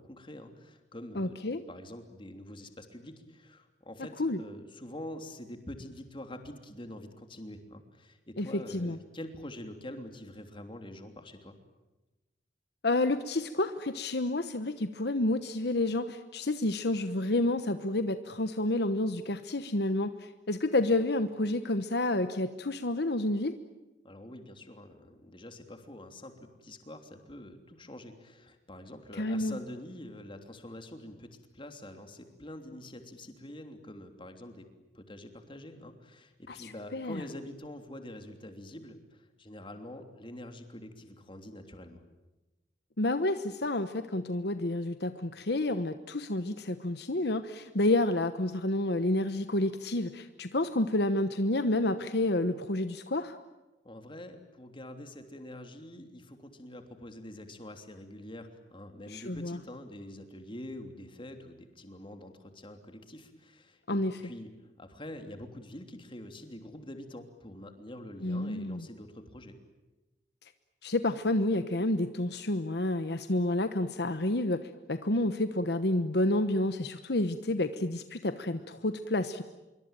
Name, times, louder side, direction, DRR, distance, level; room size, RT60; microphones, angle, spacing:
voice 1, 0.0-11.6 24.0-34.7 34.9-42.0 53.8-69.6, left 1 dB, 30° left, 6 dB, 3.2 m, -46 dB
voice 2, 1.1-1.6 4.2-4.4 8.4-9.0 12.8-20.1 20.5-23.5 29.2-29.6 36.5-37.2 43.0-53.4 59.1-59.6 63.9-64.1 68.2-68.8 70.8-74.6 74.9-79.4, left 2 dB, 65° left, 10 dB, 1.1 m, -29 dB
26.0 x 24.0 x 9.0 m, 1.1 s
head